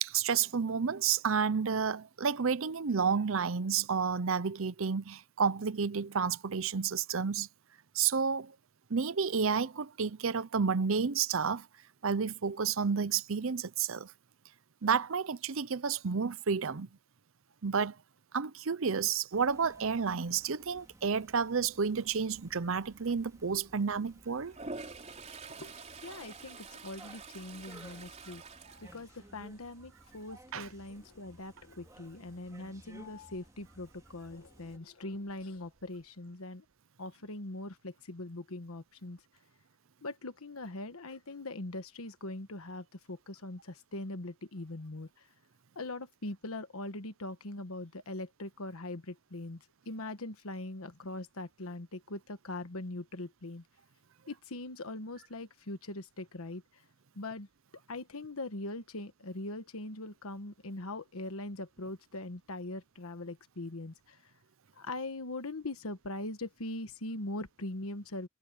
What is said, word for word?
stressful moments, and uh, like waiting in long lines or navigating complicated transportation systems. So maybe AI could take care of the mundane stuff while we focus on the experience itself. That might actually give us more freedom. But I'm curious, what about airlines? Do you think air travel is going to change dramatically in the post pandemic world? Yeah, I think it's already changing, honestly, because the pandemic forced airlines to adapt quickly and enhancing the safety protocols, then streamlining operations and offering more flexible booking options. But looking ahead, I think the industry is going to have the focus on sustainability even more. A lot of people are already talking about the electric or hybrid planes. Imagine flying across the Atlantic with a carbon neutral plane. It seems almost like futuristic, right? But I think the real change real change will come in how airlines approach the entire travel experience. I wouldn't be surprised if we see more premium service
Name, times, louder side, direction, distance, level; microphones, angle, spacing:
voice 1, 0.0-7.5 7.9-8.5 8.9-11.7 12.0-14.1 14.8-16.9 17.6-18.0 18.3-24.6 30.5-30.7, right 6 dB, 65° right, 0.7 m, -30 dB
sound 1, 19.3-34.8, right 1 dB, 15° right, 2.5 m, -58 dB
Toilet flush, 24.5-29.7 30.1-30.4 34.9-35.0 35.3-36.0, right 3 dB, 30° right, 4.4 m, -47 dB
voice 2, 26.0-28.4 28.8-36.6 37.0-39.2 40.0-45.3 45.7-53.6 54.3-56.8 57.1-57.5 57.9-64.3 64.7-68.3, left 2 dB, 80° left, 1.3 m, -41 dB
head